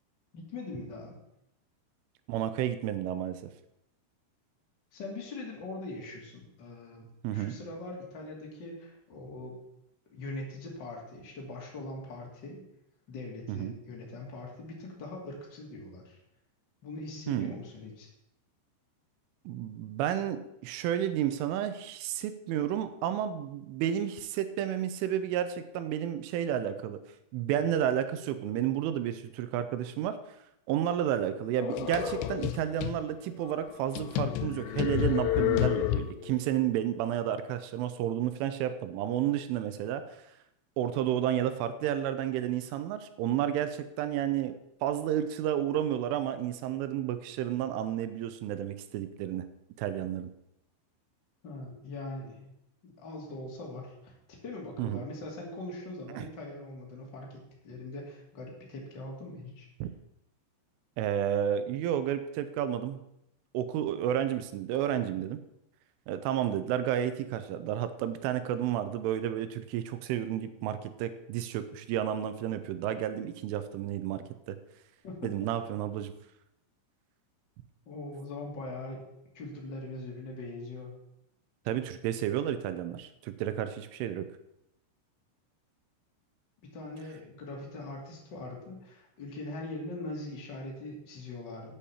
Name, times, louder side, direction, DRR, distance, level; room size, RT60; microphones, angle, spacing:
voice 1, 0.3-1.2 4.9-7.1 7.3-9.6 10.1-12.6 13.1-16.2 16.8-18.1 51.4-52.4 53.0-54.1 54.4-59.7 75.0-75.3 77.9-79.1 79.3-80.9 86.6-91.8, left 2 dB, 30° left, -2 dB, 2.3 m, -41 dB
voice 2, 2.3-3.4 7.2-7.5 13.5-13.7 17.3-17.5 19.5-27.0 27.3-30.2 30.7-40.1 40.8-44.5 44.8-49.5 49.8-50.3 54.8-55.0 56.2-56.3 59.8-59.9 61.0-63.0 63.5-65.4 66.1-74.6 75.2-76.1 81.7-84.3, right 10 dB, 90° right, 10 dB, 3.3 m, -31 dB
sound 1, 31.6-33.0 33.5-33.6 34.0-36.4, left 14 dB, 90° left, 2.5 m, -30 dB
8.5 x 8.4 x 7.2 m, 0.81 s
omnidirectional pair, 5.7 m